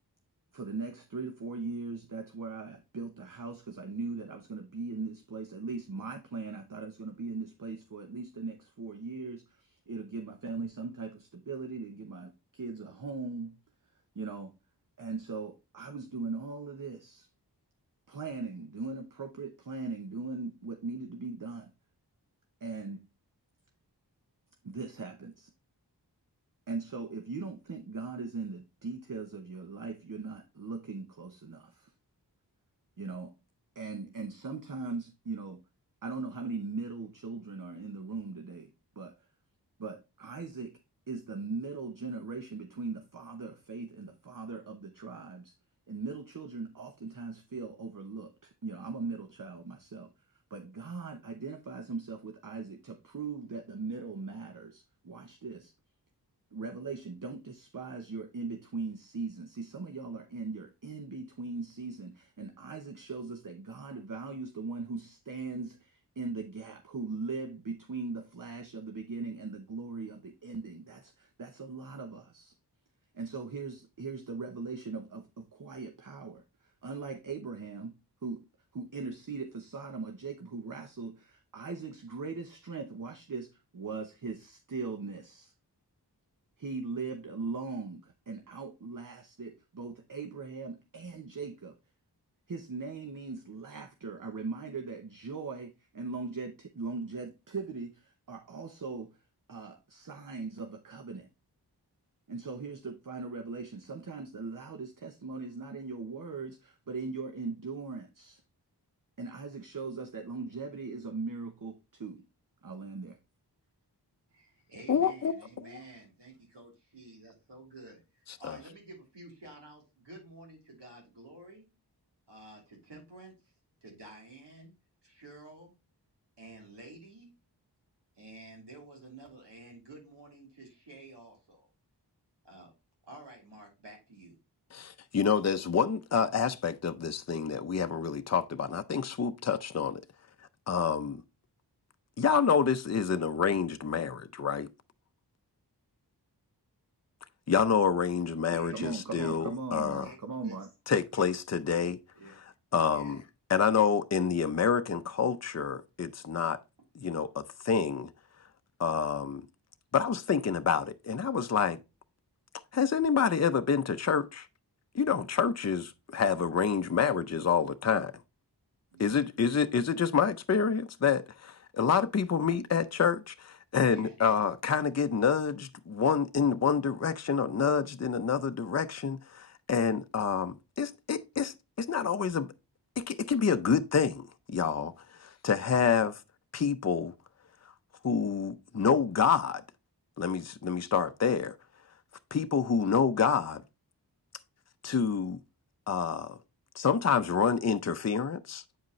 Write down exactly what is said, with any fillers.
For the next three to four years, that's where I built a house, because I knew that I was going to be in this place. At least my plan, I thought I was going to be in this place for at least the next four years. It'll give my family some type of stability, to give my kids a home, you know. And so I was doing all of this, planning, doing appropriate planning, doing what needed to be done. And this happens. And so if you don't think God is in the details of your life, you're not looking close enough, you know. And and sometimes, you know, I don't know how many middle children are in the room today, but but Isaac is the middle generation between the father of faith and the father of the tribes. And middle children oftentimes feel overlooked. You know, I'm a middle child myself. But God identifies himself with Isaac to prove that the middle matters. Watch this. Revelation, don't despise your in-between season. See, some of y'all are in your in-between season. And Isaac shows us that God values the one who stands in the gap, who lived between the flash of the beginning and the glory of the ending. That's that's a lot of us. And so here's here's the revelation of, of, of quiet power. Unlike Abraham, who, who interceded for Sodom, or Jacob, who wrestled, Isaac's greatest strength, watch this, was his stillness. He lived long and outlasted both Abraham and Jacob. His name means laughter, a reminder that joy and longevity, longevity are also uh, signs of a covenant. And so here's the final revelation. Sometimes the loudest testimony is not in your words, but in your endurance. And Isaac shows us that longevity is a miracle too. I'll land there. Amen, amen. Thank you, Coach C. That's so good. All right, let me give a few shout outs. Good morning to God's Glory, uh, to Temperance, to Diane, Cheryl, and Lady. And there was another, and good morning to Shay also. Uh, all right, Mark, back to you. You know, there's one uh, aspect of this thing that we haven't really talked about, and I think Swoop touched on it. Um, Y'all know this is an arranged marriage, right? Y'all know arranged marriages Come on, come on, still come on, uh, Mark. Come on, Mark. take place today. Um, and I know in the American culture, it's not, you know, a thing. Um, but I was thinking about it, and I was like, has anybody ever been to church? You know, churches have arranged marriages all the time. Is it is it is it just my experience that a lot of people meet at church and uh, kind of get nudged one in one direction or nudged in another direction, and um, it's it, it's it's not always a it can, it can be a good thing, y'all, to have people who know God. Let me let me start there. People who know God to uh, sometimes run interference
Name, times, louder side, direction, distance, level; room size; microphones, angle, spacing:
voice 1, 0.5-13.6 14.1-14.5 15.0-17.3 18.1-21.7 22.6-23.0 24.6-25.5 26.7-31.9 33.0-33.3 33.8-35.6 36.0-38.7 39.0-39.1 39.8-40.8 41.1-45.5 45.9-50.1 50.5-55.7 56.5-72.5 73.1-78.0 78.2-78.4 78.7-85.5 86.6-91.8 92.5-99.2 99.5-101.3 102.3-108.4 109.2-112.2 112.6-113.2 148.7-150.7, right 4 dB, 50° right, 0.9 m, -39 dB
voice 2, 114.3-121.6 122.3-123.5 123.8-124.7 125.0-125.7 126.4-127.3 128.2-131.7 132.4-132.7 133.1-134.4 148.5-149.4 150.0-150.6 152.1-152.4 152.9-153.2 168.9-169.2 173.8-174.2, right 2 dB, 90° right, 3.3 m, -51 dB
voice 3, 114.9-115.3 115.6-115.8 118.4-118.6 134.7-140.0 140.7-141.2 142.2-144.7 147.5-150.1 150.9-152.0 152.7-153.2 153.5-156.6 157.0-158.1 158.8-159.5 159.9-161.8 162.7-164.5 164.9-168.1 169.0-182.5 183.0-184.9 185.2-186.2 186.5-187.1 188.0-189.6 190.2-191.6 192.3-193.6 194.8-195.4 195.9-196.4 196.8-198.6, left 6 dB, 40° left, 0.6 m, -28 dB
8.3 x 5.0 x 3.1 m
wide cardioid pair, 55°, 41 cm